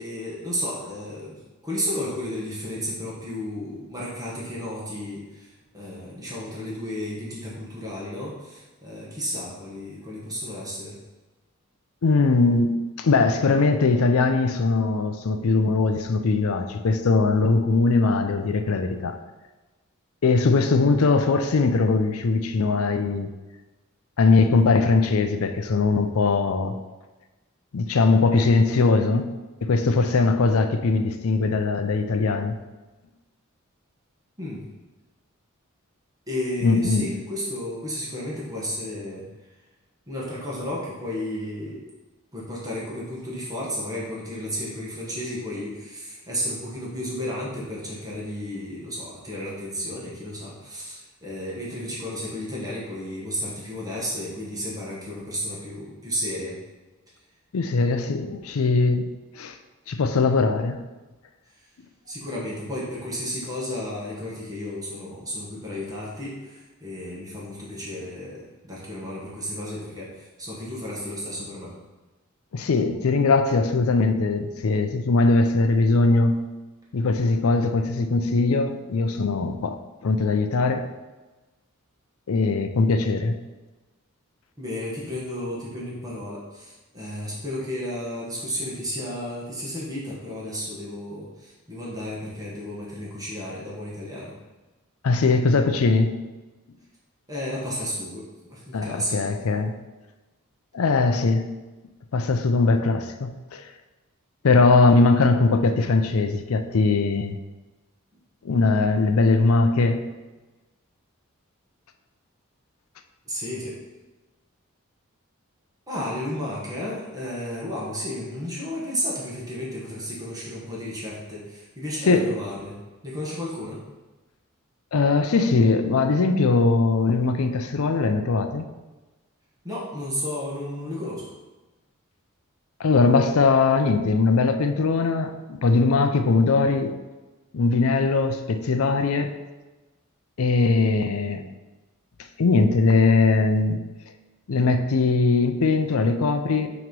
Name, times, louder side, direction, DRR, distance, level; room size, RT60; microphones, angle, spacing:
voice 1, 0.0-1.4 1.6-5.5 5.7-10.9 34.4-34.6 36.3-39.2 40.1-41.9 42.3-56.6 62.1-71.7 84.6-94.3 97.3-98.2 98.5-99.3 113.3-113.7 115.9-122.7 123.0-123.8 129.6-131.2, left 1 dB, 15° right, -6 dB, 1.3 m, -33 dB
voice 2, 12.0-19.2 20.2-23.3 24.2-26.8 27.7-29.3 29.6-32.6 36.6-37.1 57.5-59.6 59.9-60.8 72.5-76.4 76.9-79.8 80.0-80.9 82.3-83.4 95.0-96.2 98.7-99.7 100.7-101.5 102.1-103.6 104.4-107.4 108.4-110.0 122.0-122.3 124.9-128.7 132.8-136.9 137.5-139.3 140.4-141.5 142.4-143.8 144.5-146.7, left 3 dB, 75° left, 8 dB, 0.5 m, -20 dB
6.0 x 3.1 x 5.3 m, 1.1 s
head